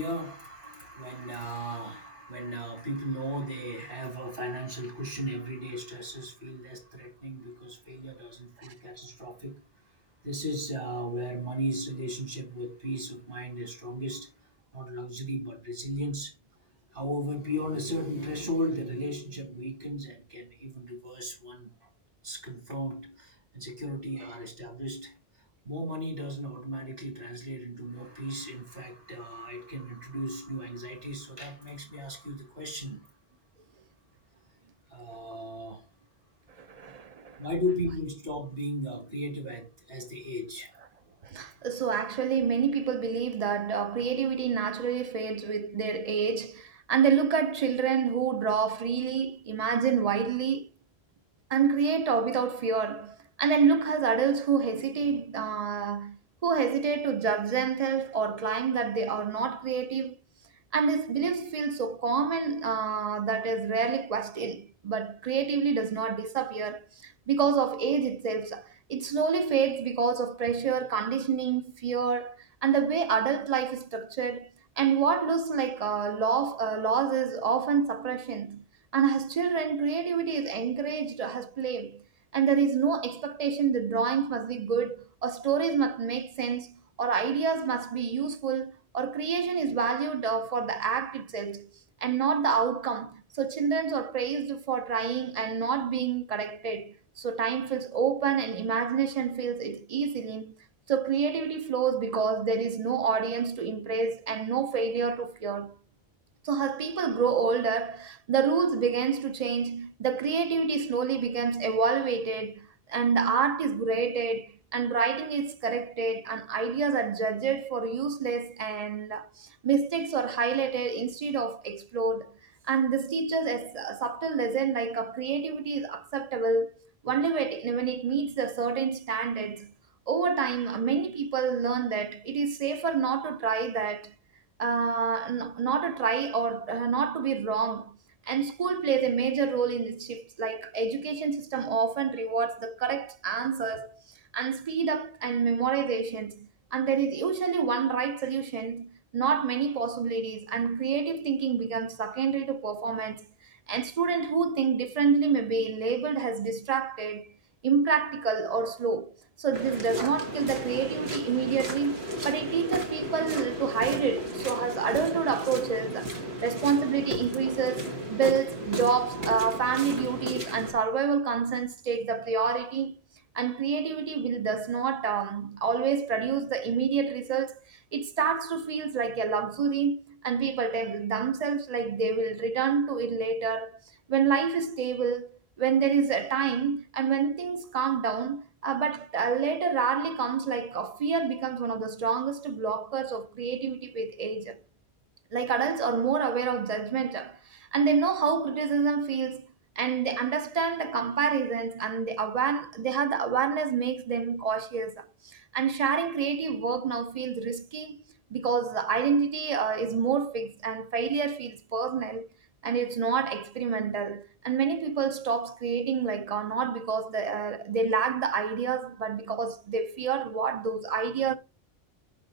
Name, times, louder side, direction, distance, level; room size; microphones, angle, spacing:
voice 1, 0.0-9.6 10.2-14.3 14.7-16.3 16.9-21.7 22.2-25.2 25.6-33.1 34.9-35.8 37.4-40.7, equal, 60° right, 2.7 m, -36 dB
voice 2, 36.6-37.4 41.2-50.7 51.5-60.2 60.7-72.4 72.6-74.5 74.8-78.6 78.9-82.0 82.3-91.7 92.0-100.5 100.9-105.7 106.4-122.3 122.7-129.7 130.1-134.1 134.6-138.0 138.3-143.9 144.3-153.3 153.7-157.3 157.6-166.1 166.4-173.0 173.3-183.8 184.1-185.3 185.6-194.6 195.3-199.5 199.8-208.0 208.3-212.3 212.6-221.3, right 6 dB, 45° right, 0.6 m, -28 dB
Muddy Steps, 159.5-170.7, equal, 90° right, 1.8 m, -34 dB
5.7 x 5.2 x 3.9 m
omnidirectional pair, 1.0 m